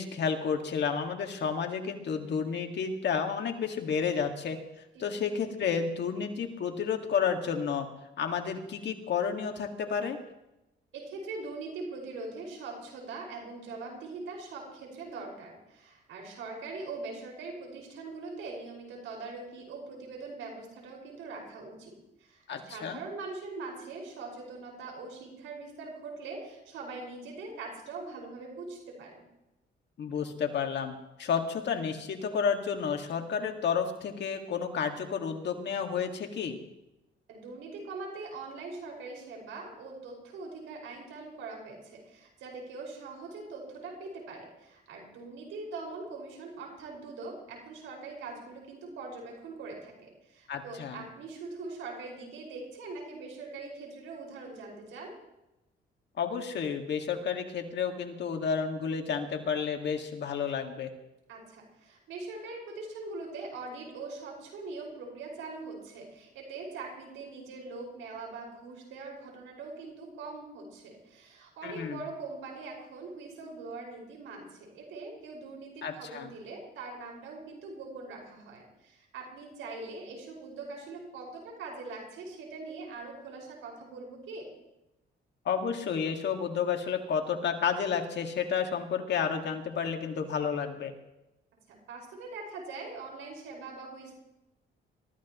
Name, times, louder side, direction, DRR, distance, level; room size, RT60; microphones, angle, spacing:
voice 1, 0.0-4.6 5.0-7.9 8.2-10.2 22.5-23.0 30.0-36.6 50.5-51.0 56.2-60.9 71.6-72.0 75.8-76.3 85.5-90.9, left 6 dB, 60° left, 4 dB, 2.0 m, -31 dB
voice 2, 10.9-29.2 37.3-55.1 61.3-84.5 91.7-94.1, right 3 dB, 85° right, -1 dB, 5.7 m, -42 dB
23.0 x 14.5 x 3.1 m, 0.94 s
cardioid pair, 90°, 20 cm